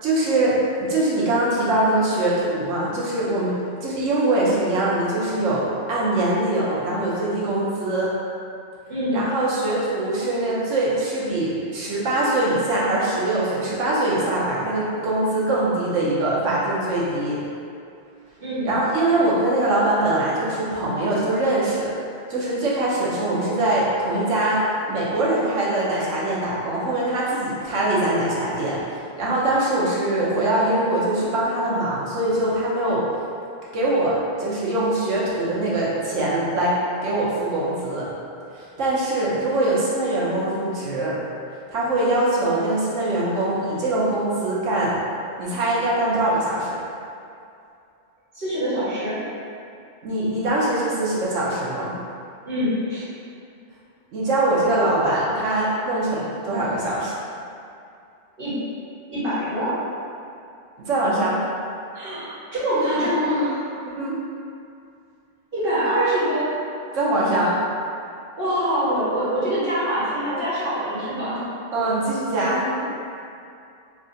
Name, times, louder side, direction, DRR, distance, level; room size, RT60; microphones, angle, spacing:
voice 1, 0.0-3.5 3.8-8.1 9.1-17.4 18.6-21.9 22.3-24.6 24.9-28.8 29.2-33.0 33.7-36.7 37.0-38.1 38.6-41.2 41.7-45.0 45.4-46.8 50.0-51.9 54.1-57.1 60.8-61.4 63.9-64.2 66.9-67.5 71.7-72.6, right 2 dB, 80° right, -6 dB, 1.2 m, -22 dB
voice 2, 8.9-9.2 18.4-18.7 48.3-49.2 52.4-53.0 58.4-58.5 59.1-59.7 61.9-63.6 65.5-66.5 68.4-71.4, equal, 50° right, -12 dB, 1.5 m, -24 dB
3.3 x 2.5 x 3.9 m, 2.5 s
omnidirectional pair, 1.3 m